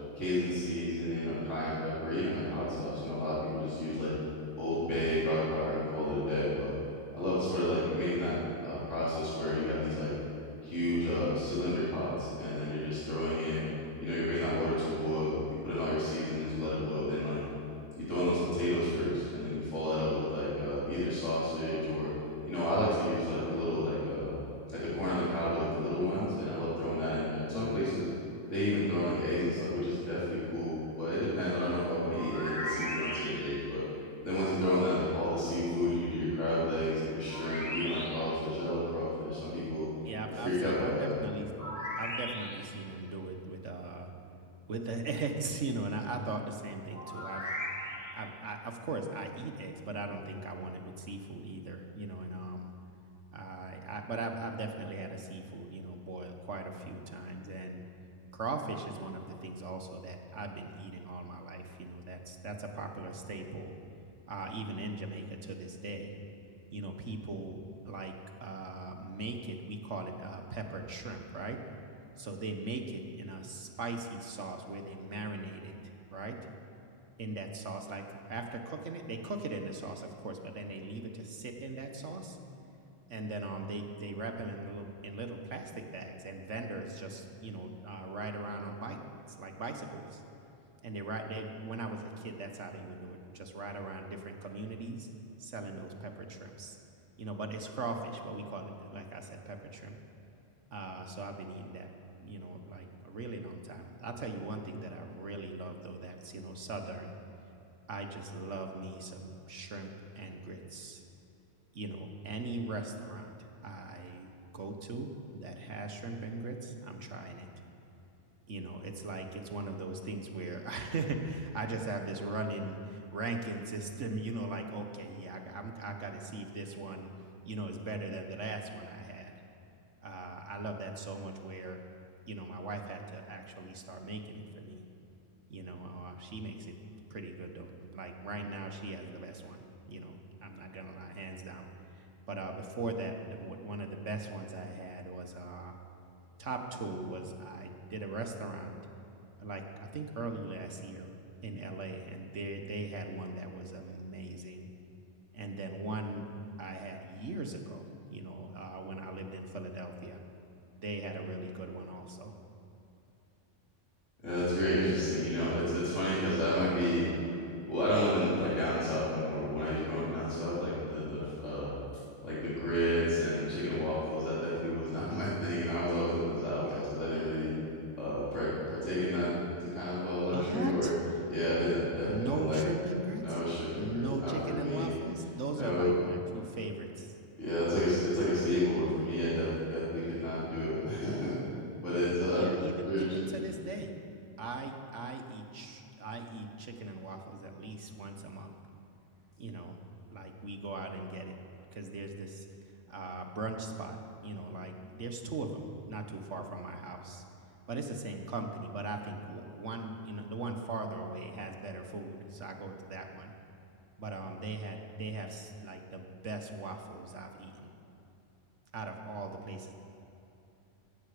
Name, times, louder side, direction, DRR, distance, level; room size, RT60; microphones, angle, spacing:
voice 1, 0.1-4.1 4.6-6.7 7.1-8.4 8.6-10.1 10.6-13.7 14.0-15.4 15.6-17.4 18.0-22.1 22.5-24.4 24.7-28.1 28.5-33.8 34.2-39.8 40.4-41.2 164.2-167.1 167.6-171.8 172.2-177.5 178.0-179.3 179.6-180.9 181.3-182.6 183.2-184.9 185.6-185.9 187.4-191.4 191.8-192.5 192.8-193.4, left 1 dB, 75° left, -10 dB, 4.1 m, -31 dB
sound 1, 32.1-33.8 37.3-38.5 41.6-42.8 46.9-48.3, left 1 dB, 15° left, 1.7 m, -38 dB
voice 2, 40.0-41.5 42.0-44.1 44.7-47.5 47.8-52.7 53.3-57.8 58.3-63.7 64.3-66.1 66.7-67.6 67.8-68.1 68.4-71.6 72.2-75.7 76.1-76.4 77.2-78.0 78.3-82.4 83.1-89.0 89.3-90.2 90.8-95.1 95.4-96.8 97.2-100.0 100.7-101.9 102.2-107.1 107.9-111.0 111.7-113.3 113.6-115.1 115.4-117.5 118.5-127.1 127.4-129.3 130.0-131.8 132.3-134.8 135.5-136.7 137.1-140.2 140.4-141.7 141.9-145.7 146.4-148.7 149.4-151.1 151.4-154.7 155.3-156.3 156.6-160.2 160.7-162.3 180.3-181.0 182.0-183.4 183.8-187.1 192.2-193.9 194.4-198.5 199.4-199.8 200.1-201.3 201.7-202.5 202.9-207.2 207.7-213.3 214.0-217.7 218.7-219.7, right 3 dB, 70° right, 5 dB, 1.6 m, -40 dB
17.0 x 14.5 x 5.0 m, 2.8 s
omnidirectional pair, 1.3 m